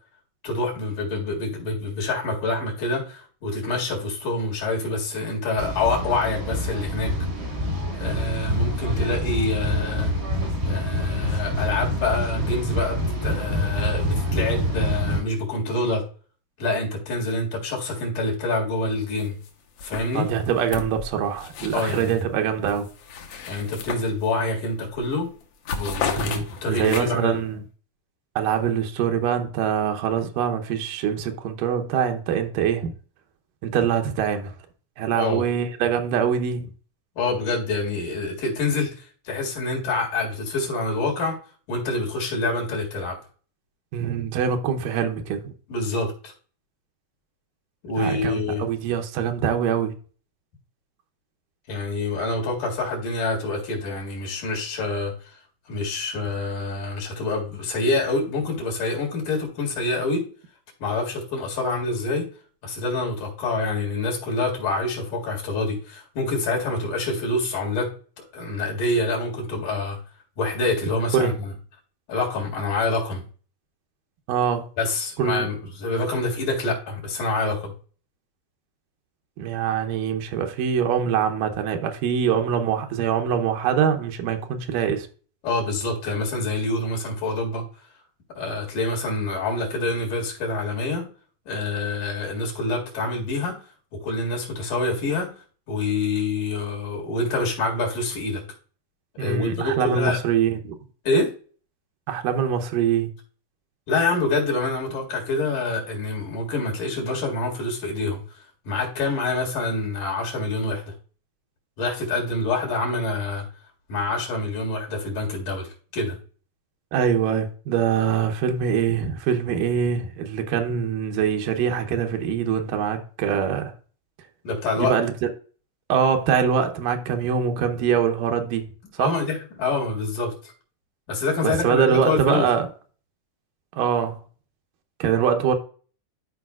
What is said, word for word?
تروح ب ب ب ب ب بشحمك ولحمك كده وتتمشى في وسطهم ومش عارف إيه، بس أنت ع وعيك بس اللي هناك. آآ ممكن تلاقي آآ ألعاب بقى games بقى بتت بتتلعب مش بcontroller، لأ أنت بتنزل أنت بشخصك أنت اللي بتلعب جوّه الgame، آه فاهمني؟ دي هتبقى جامدة بصراحة، آه الآخرة دي يعني هتبقى جامدة أوي. يعني أنت بتنزل بوعيك أنت كلّه زي وطريقة مثلا ألعاب الستوري بقى، انت خلاص بقى مفيش امسك كنترول بتاع انت انت ايه، انت اللي هتتعامل. يا آه. لهوي ده جامدة أوي دي. آه بجد يعني ت تنزل تحس إن أنت ع بتتفصل عن الواقع وأنت اللي بتخش اللعبة أنت اللي بتلعب. مم، زي ما تكون في حلم كده. بالضبط. لا جامدة أوي دي يا اسطى، جامدة أوي أوي. ويعني أنا متوقع صراحة الدنيا هتبقى كده، يعني مش مش مش مش هتبقى ب سيئة أوي، ممكن تبقى سيئة، ممكن كده تكون سيئة أوي، ما أعرفش هتكون آثارها عاملة إزاي، بس ده اللي أنا متوقعه يعني، إن الناس كلّها تبقى عايشة في واقع افتراضي. ممكن ساعتها ما تبقاش الفلوس عملات نقدية، لأ ممكن تبقى وحدات، اللي هو وهم. مثلًا رقم، أنا معايا رقم، اه بس ما كل الرقم ده في إيدك لأ، بس أنا معايا رقم. يعني مش هيبقى فيه عملة عامة، هيبقى فيه عملة موح... زي عملة موحدة، مش ما يكونش لها اسم. آه بالضبط، يعني مثلًا زي اليورو مثلًا في أوروبا، آآ تلاقي مثلًا عملة كده universe كده عالمية، آآ الناس كلّها بتتعامل بيها وكل الناس متساوية فيها، و وأنت مش معاك بقى فلوس في إيدك، آآ مم، والبنوك أحلام كلّها المصريين. إيه؟ أحلام المصريين. لا يا عم بجد بأمانة أنا متوقع كده، إن ممكن ما تلاقيش البشر معاهم فلوس في إيديهم. معاك كام؟ معايا مثلًا عشرة مليون وحدة، رايح تتقدم لواحدة، يا عم أنا معايا عشرة مليون وحدة في البنك الدولي، كده. أيوة أيوة، ده فيلم ايه فيلم ايه اللي كان زي شريحة كده في الإيد وانت معاك آه، ده بتاع دي بقى اللي الوقت. بت... اه بتاع الوقت، معاك كام يوم وكام دقيقة والحوارات دي آه ما صح؟ دي آه بالضبط، بس ده كان ساعتها بس كان بدل الوقت هو الوقت الفلوس. بقى اه كان الوقت هو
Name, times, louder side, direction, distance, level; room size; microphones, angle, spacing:
voice 1, 0.4-7.2 7.9-10.1 10.7-16.0 16.6-19.4 19.8-20.3 21.7-22.2 23.5-25.3 25.7-27.4 35.1-35.5 37.2-41.4 41.7-43.2 45.7-46.3 47.8-48.6 51.7-55.4 55.7-60.3 60.8-62.3 62.6-67.9 68.2-70.0 70.4-71.5 72.1-73.2 74.8-77.7 85.4-87.6 88.4-91.1 91.5-93.6 93.9-95.4 95.7-98.4 99.2-100.2 101.1-101.3 103.9-108.2 108.7-110.9 111.8-113.5 113.9-116.2 124.4-125.0 129.0-130.5 131.1-132.5, left 2 dB, 80° left, 3.6 m, -26 dB
sound 1, 5.6-15.2, equal, 55° right, 0.7 m, -26 dB
sound 2, 19.2-19.5 19.8-22.2 22.6-24.5 24.9-25.1 25.4-27.3, left 6 dB, 65° left, 1.7 m, -33 dB
voice 2, 20.1-22.9 26.2-27.6 28.4-32.9 33.6-34.5 35.0-36.7 43.9-45.5 48.0-49.9 71.1-71.4 74.3-74.7 75.2-75.5 79.4-85.1 99.2-100.8 102.1-103.1 116.9-123.7 124.8-125.3 125.9-128.7 128.9-129.1 131.4-132.7 133.7-134.2 135.0-135.5, right 8 dB, 90° right, 2.5 m, -23 dB
12.0 x 4.8 x 2.4 m
omnidirectional pair, 3.7 m